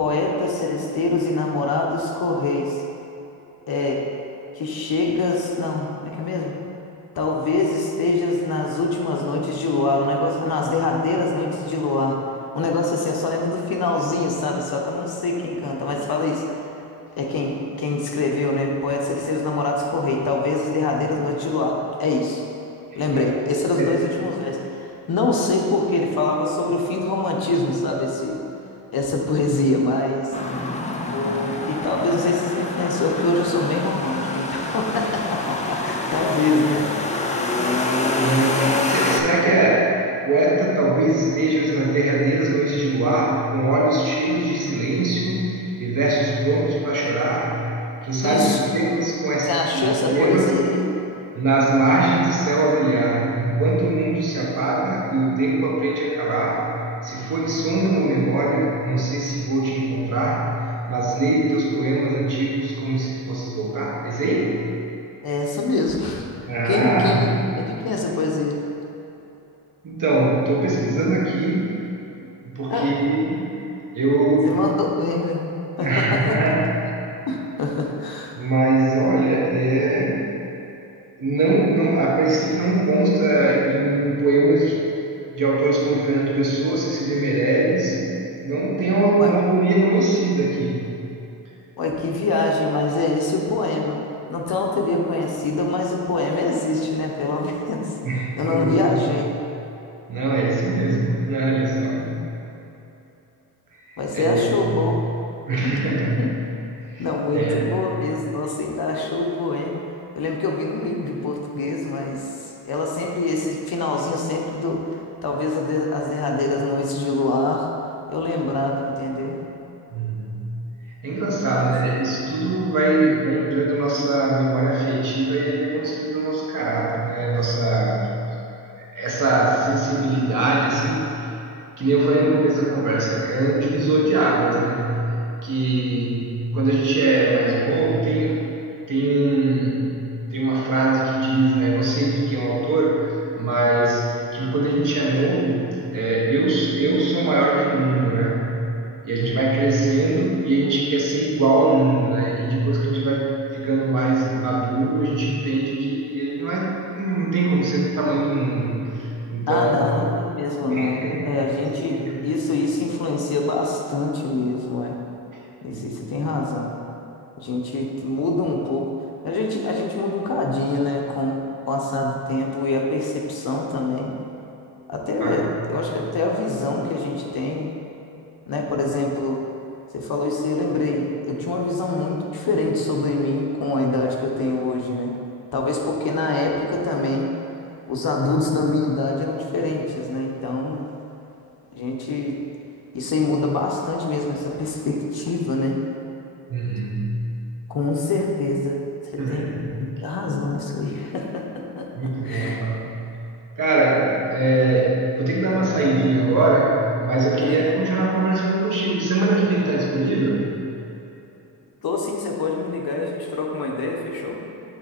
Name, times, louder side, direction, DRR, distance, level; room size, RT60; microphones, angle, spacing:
voice 1, 0.0-2.8 3.7-4.1 4.5-6.5 7.1-12.2 12.5-16.4 17.2-22.4 23.0-28.4 28.9-30.3 31.0-36.9 37.1-37.4 48.2-48.7 49.4-50.9 65.2-67.3 67.6-68.6 72.7-72.9 74.4-75.4 75.8-76.4 77.3-78.3 89.2-89.3 91.8-94.0 94.3-97.9 98.4-99.3 102.0-102.3 104.0-105.0 105.5-105.7 106.2-106.3 107.0-109.8 110.2-112.3 112.6-117.7 118.1-119.4 121.4-121.7 123.0-123.1 159.5-162.0 162.2-165.0 165.6-166.7 167.4-168.9 169.2-174.1 174.9-177.7 178.5-179.4 179.9-185.1 185.5-187.3 187.9-190.9 191.7-192.4 192.9-195.8 197.7-198.8 199.1-199.5 199.8-202.6 205.7-205.9 207.4-207.6 211.8-214.4, left 3 dB, 60° left, 1 dB, 0.8 m, -24 dB
sound 1, 30.3-39.2, left 2 dB, 20° left, 0.3 m, -25 dB
voice 2, 38.2-39.9 40.2-47.5 48.0-50.6 51.3-56.7 57.0-64.5 66.4-67.3 69.8-71.8 72.2-73.5 73.9-74.6 75.8-76.7 78.3-80.2 81.2-84.8 85.3-90.9 98.0-99.0 100.1-102.0 104.1-104.8 105.5-106.2 106.8-107.0 107.3-107.8 119.9-120.5 121.0-128.1 128.9-131.1 131.8-135.1 135.4-138.4 138.9-140.0 140.3-148.5 149.0-153.3 153.5-159.8 160.7-161.3 161.7-162.1 165.7-165.9 175.2-175.4 196.5-197.4 199.2-199.7 201.9-203.1 203.6-210.5, right 2 dB, 50° right, -3 dB, 1.2 m, -21 dB
8.8 x 3.2 x 4.3 m, 2.9 s
wide cardioid pair, 125°, 42 cm